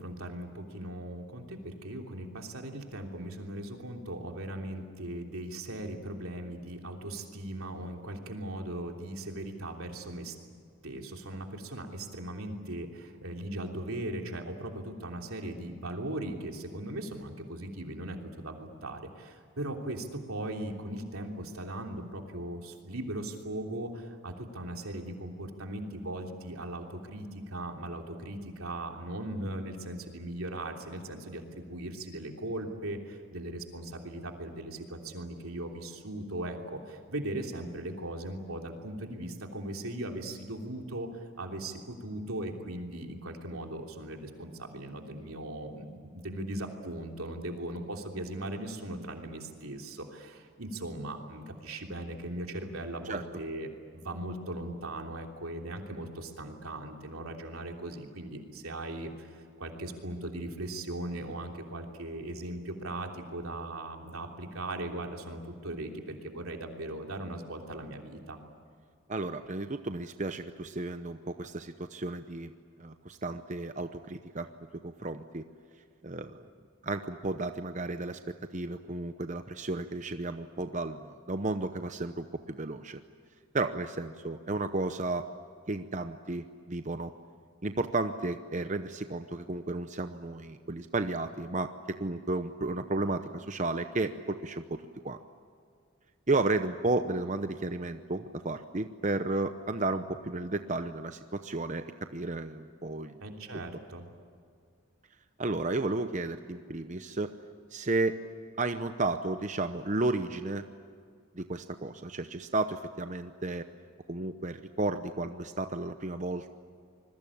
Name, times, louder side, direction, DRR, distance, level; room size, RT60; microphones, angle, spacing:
voice 1, 0.0-10.3 10.8-18.2 18.4-68.4 103.2-104.1, right 1 dB, 85° right, 2 dB, 3.3 m, -39 dB
voice 2, 69.1-72.5 72.8-74.5 74.7-75.4 76.0-76.5 76.8-83.0 83.5-85.3 85.7-87.1 87.6-95.2 96.3-103.2 103.5-103.6 105.4-107.4 107.7-108.2 108.6-110.7 111.3-113.7 114.1-116.5, right 2 dB, 35° right, 8 dB, 0.8 m, -33 dB
26.5 x 21.5 x 8.7 m, 2.2 s
head